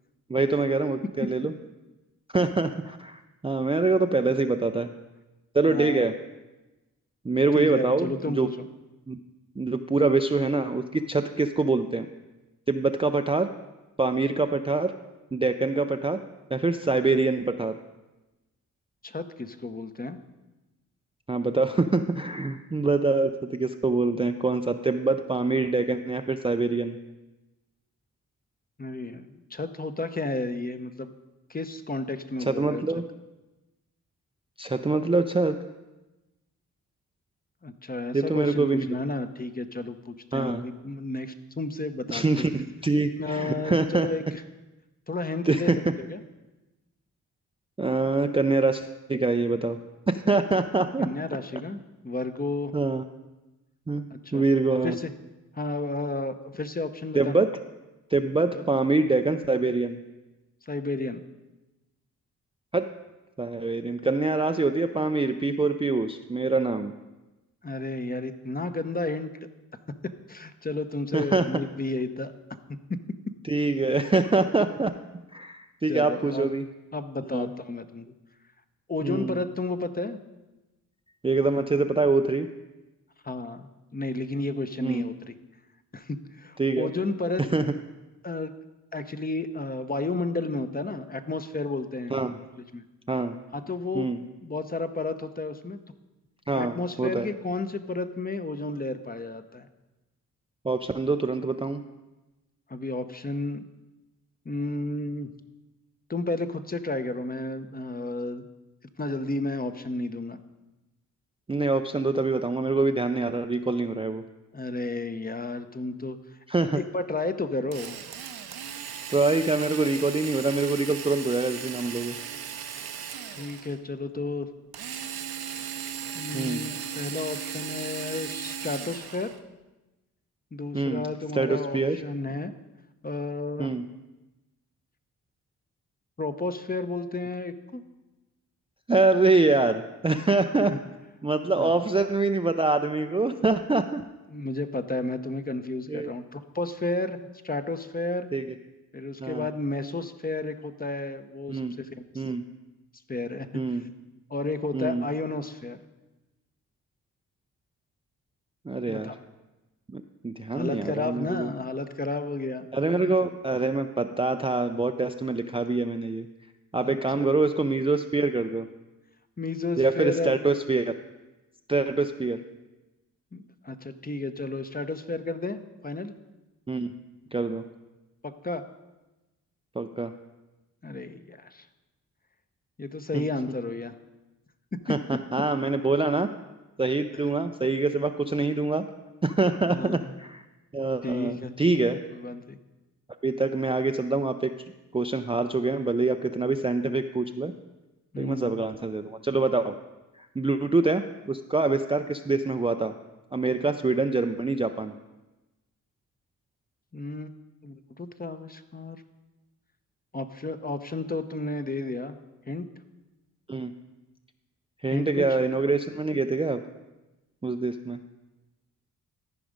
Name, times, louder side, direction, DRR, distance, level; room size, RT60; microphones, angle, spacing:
voice 1, 0.3-1.5 2.3-4.9 5.5-6.1 7.2-8.5 9.1-9.2 9.6-12.1 12.7-13.5 14.0-14.9 15.3-16.2 16.5-17.8 21.3-27.0 32.5-33.0 34.6-35.6 38.1-38.9 40.3-40.6 42.1-44.1 45.5-45.8 47.8-49.8 50.1-51.1 52.7-53.0 53.9-54.1 54.3-55.0 57.1-57.5 58.1-60.0 62.7-62.9 63.4-66.9 71.1-71.5 73.4-74.9 75.3-76.6 77.3-77.5 79.0-79.4 81.2-82.5 84.8-85.0 86.6-86.9 87.5-87.7 92.1-92.4 93.1-93.4 93.9-94.2 96.5-97.3 100.6-101.8 111.5-114.2 116.5-116.8 119.1-122.2 126.3-126.7 130.7-131.0 131.3-132.0 133.6-133.8 138.9-140.7 141.2-144.0 145.9-146.1 148.3-148.4 149.2-149.5 151.5-151.7 152.2-152.4 153.5-153.8 154.7-155.0 158.7-159.1 159.9-161.5 162.7-166.3 166.7-168.7 169.8-170.9 171.7-172.4 176.7-176.9 177.3-177.6 179.8-180.1 183.1-183.2 184.9-186.3 186.8-188.8 189.2-190.4 190.7-192.0 193.2-194.5 194.9-197.5 198.2-199.7 200.2-202.9 203.3-204.9 213.5-213.7 214.8-216.6 217.4-218.0, right 3 dB, 15° right, 6 dB, 0.4 m, -25 dB
voice 2, 5.7-6.1 7.6-8.5 19.0-20.2 28.8-31.1 31.5-32.8 37.6-42.4 43.2-44.2 45.1-46.2 51.0-52.7 54.2-54.4 54.8-55.1 55.5-57.4 58.6-58.7 60.7-61.2 67.6-69.3 70.3-72.3 72.9-73.0 75.9-76.5 76.9-78.1 78.9-80.2 83.2-85.3 85.9-87.4 88.2-88.5 88.9-92.2 92.6-92.8 93.5-94.1 94.4-95.8 96.5-99.7 102.7-103.6 104.5-105.3 106.1-108.4 109.0-110.4 114.5-116.2 116.6-118.0 123.3-124.5 126.1-129.3 130.5-132.5 133.0-133.7 136.2-137.8 140.7-140.8 141.6-141.7 144.3-147.2 147.4-148.3 148.9-152.2 153.1-153.8 154.3-155.8 158.9-159.1 160.5-162.7 163.0-163.1 166.8-167.3 169.4-170.4 173.3-176.1 178.2-178.6 180.8-181.7 182.8-183.9 189.7-190.1 191.0-191.5 192.1-192.6 198.1-198.6 206.9-207.3 207.6-209.0 210.1-212.2 212.5-212.7 214.9-215.2, left 2 dB, 25° left, 10 dB, 0.7 m, -32 dB
Drill, 117.7-123.8 124.7-129.4, right 8 dB, 70° right, 0.8 m, -37 dB
13.5 x 5.1 x 5.1 m, 1.0 s
supercardioid pair, 50°, 38 cm